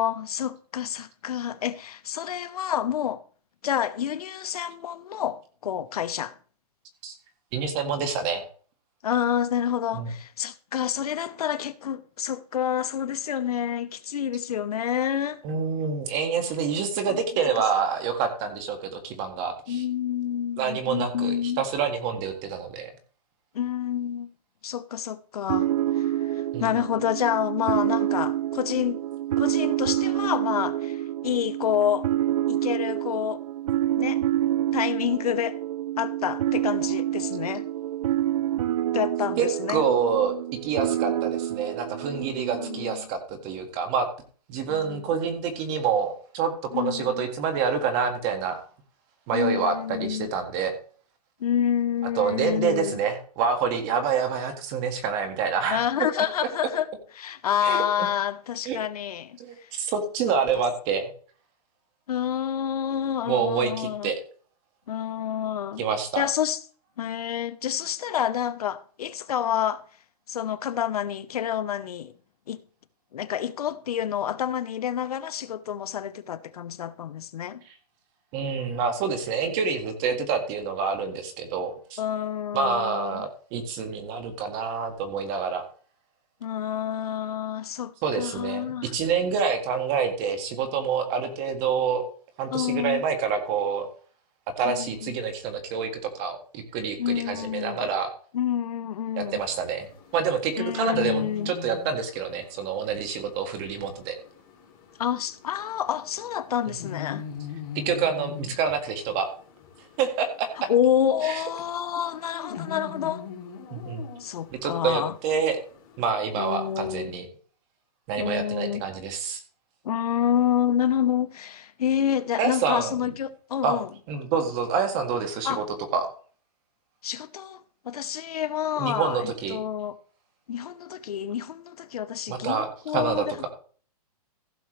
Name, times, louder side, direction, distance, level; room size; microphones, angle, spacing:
voice 1, 0.0-3.2 3.6-6.3 9.0-15.4 19.7-21.6 23.5-24.3 24.6-29.0 29.4-32.1 32.5-33.4 34.0-34.2 34.7-35.6 36.0-37.7 38.9-39.8 42.6-43.0 44.7-45.1 46.7-47.2 49.3-50.3 51.4-53.0 55.7-56.9 57.2-59.4 60.3-60.6 62.1-64.1 64.9-65.8 66.2-66.6 67.0-69.8 70.3-72.1 72.5-72.6 73.1-77.6 82.0-83.3 86.4-88.9 92.5-93.0 94.6-95.2 97.0-97.9 98.3-99.4 100.6-101.5 105.0-107.3 110.7-113.2 114.2-115.1 116.3-117.1 118.2-118.8 119.8-123.9 125.4-125.6 127.0-130.0 130.5-133.5, left 9 dB, 70° left, 1.0 m, -28 dB
voice 2, 7.5-8.4 9.9-10.1 15.4-19.8 20.6-22.9 26.5-26.9 39.4-40.3 40.6-44.1 44.5-48.6 49.3-50.7 52.2-55.8 57.6-58.1 58.7-58.8 59.4-61.1 63.3-64.2 65.8-66.2 77.7-77.8 78.3-82.0 82.5-85.6 88.0-88.7 88.9-92.0 92.4-93.9 94.6-98.1 99.1-99.9 100.1-104.2 107.9-109.3 110.0-110.5 111.2-111.4 113.7-114.1 114.5-115.6 116.0-117.3 118.1-119.4 122.4-123.0 123.6-123.8 124.1-125.6 125.9-126.1 128.8-129.6 132.3-132.7 132.9-133.5, right 6 dB, 30° right, 1.8 m, -27 dB
sound 1, 25.5-42.9, right 12 dB, 65° right, 0.5 m, -27 dB
dog snoring, 99.3-116.8, left 8 dB, 30° left, 2.9 m, -43 dB
15.5 x 7.0 x 3.2 m
hypercardioid pair, 160°, 20 cm